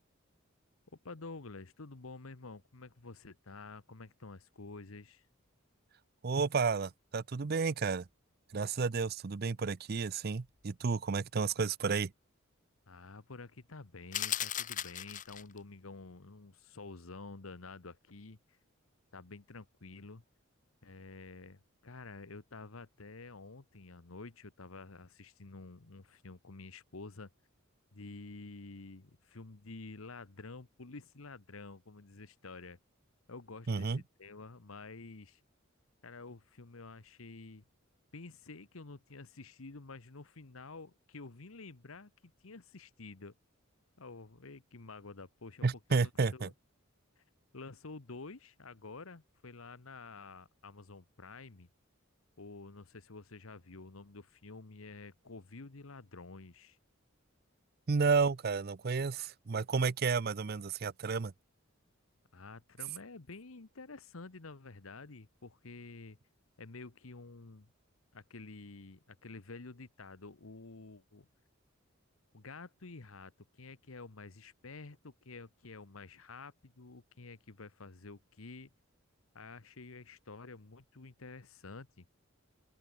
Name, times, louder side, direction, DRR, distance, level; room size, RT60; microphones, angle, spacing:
voice 1, 1.0-5.3 12.9-18.6 19.1-20.2 20.8-27.3 27.9-32.8 33.3-35.4 36.0-37.6 38.1-42.1 42.4-43.3 44.0-46.5 47.2-47.3 47.5-51.7 52.4-56.8 62.3-66.2 66.6-67.7 68.1-71.3 72.3-78.7 79.3-82.0, left 3 dB, 85° left, 1.3 m, -50 dB
voice 2, 6.2-8.1 8.5-12.1 33.7-34.0 45.6-46.5 57.9-61.3, right 4 dB, 50° right, 0.5 m, -31 dB
sound 1, 14.1-15.6, left 11 dB, 40° left, 0.9 m, -36 dB
open air
head